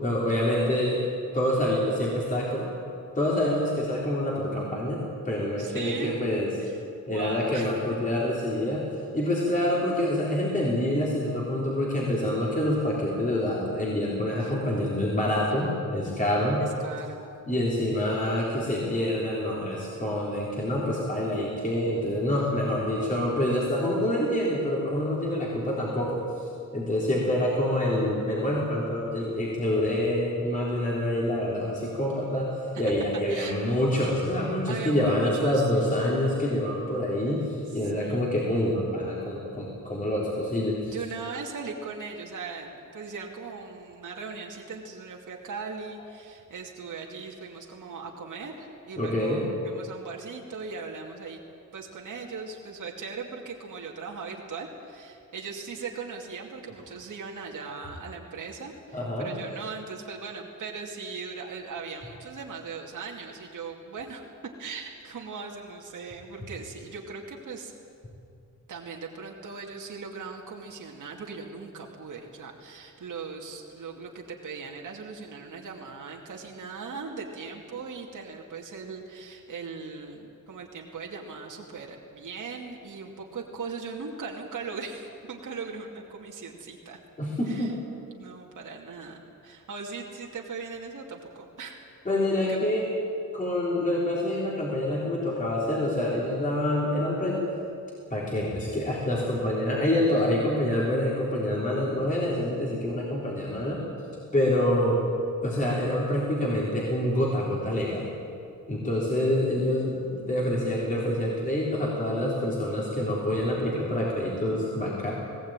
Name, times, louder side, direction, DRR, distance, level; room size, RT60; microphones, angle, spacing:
voice 1, 0.0-1.0 1.3-2.7 3.2-6.5 7.1-8.9 9.1-16.7 17.5-32.5 32.8-41.0 49.0-49.4 58.9-59.3 87.2-87.8 92.1-92.9 93.3-97.4 98.1-103.8 104.3-105.0 105.4-108.1 108.7-115.1, left 1 dB, 25° left, -5 dB, 3.6 m, -26 dB
voice 2, 5.6-6.2 6.6-6.8 7.1-7.7 14.4-14.5 16.0-17.3 33.3-33.8 34.7-36.1 37.7-38.4 40.9-51.4 51.7-64.3 64.6-67.7 68.7-87.0 87.5-87.7 88.1-91.8 92.5-92.6, right 4 dB, 70° right, -1 dB, 2.5 m, -39 dB
19.5 x 18.0 x 9.0 m, 2.5 s
wide cardioid pair, 170°, 32 cm